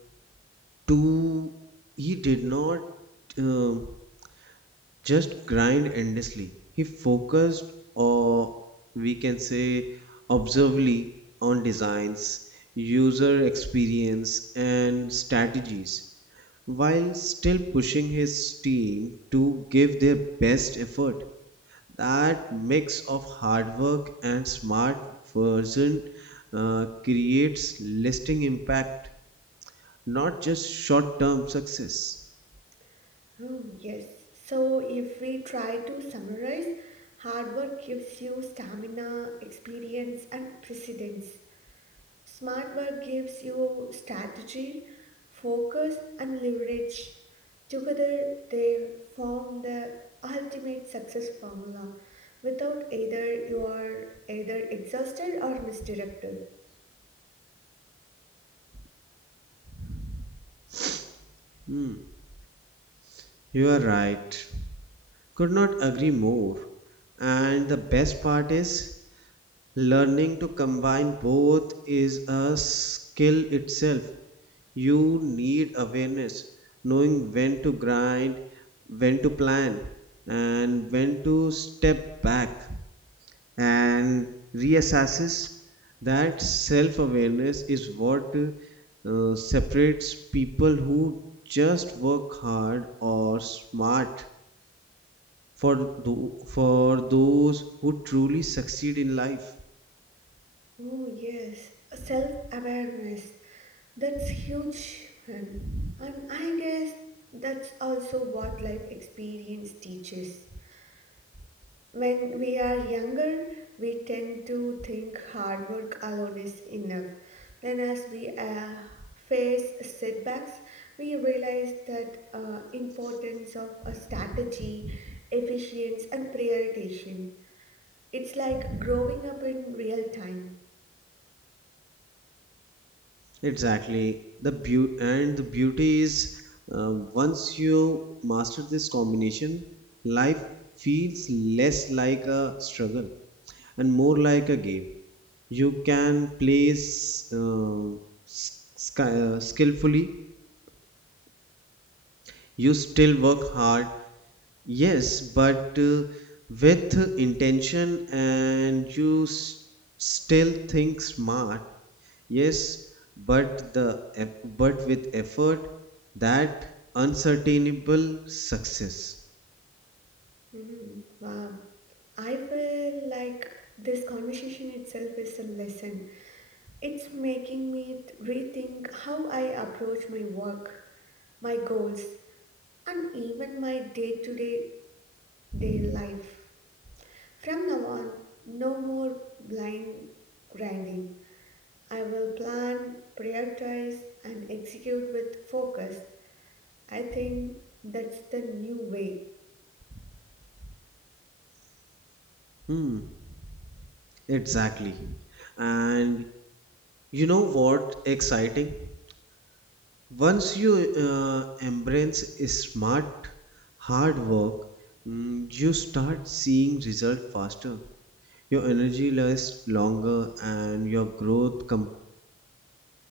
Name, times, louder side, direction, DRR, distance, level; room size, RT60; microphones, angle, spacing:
voice 1, 0.9-1.5 2.0-2.8 3.4-3.8 5.0-6.5 6.8-7.6 8.0-8.5 8.9-9.8 10.1-11.1 11.4-12.4 12.8-16.0 16.7-21.1 22.0-25.0 25.3-28.9 30.1-32.2 59.9-60.1 60.7-61.1 61.7-62.0 63.1-63.2 63.5-64.6 65.4-66.7 67.2-68.9 69.8-74.0 74.8-76.4 76.8-78.3 78.9-79.8 80.3-82.8 83.6-84.3 84.5-85.5 86.0-88.5 89.0-91.1 91.5-94.2 95.6-99.5 105.6-105.9 124.1-124.2 133.4-134.2 134.4-136.3 136.7-139.6 140.0-140.4 140.8-143.1 143.6-144.9 145.5-148.0 148.3-148.5 148.8-150.1 152.3-153.9 154.7-156.0 156.5-159.5 160.0-161.6 162.3-162.8 163.2-165.6 166.1-166.5 166.9-169.1 185.5-185.9 202.7-203.1 204.3-206.2 207.1-208.7 210.1-213.0 213.8-214.5 215.0-217.8 218.5-221.9, right 2 dB, 65° right, 9 dB, 1.4 m, -24 dB
voice 2, 33.4-34.0 34.4-41.3 42.3-45.1 45.3-47.1 47.7-49.9 50.2-56.4 100.8-105.6 106.0-106.9 107.3-110.4 110.6-110.9 111.9-119.0 119.3-127.3 128.1-130.5 170.5-171.6 172.2-173.5 173.8-176.5 176.8-180.8 181.4-182.1 182.9-184.7 185.5-186.4 187.1-188.2 188.4-190.0 190.5-191.1 191.9-196.0 196.9-197.5 197.8-199.1, right 1 dB, 40° right, 8 dB, 4.2 m, -33 dB
25.5 x 23.0 x 8.4 m, 0.89 s
head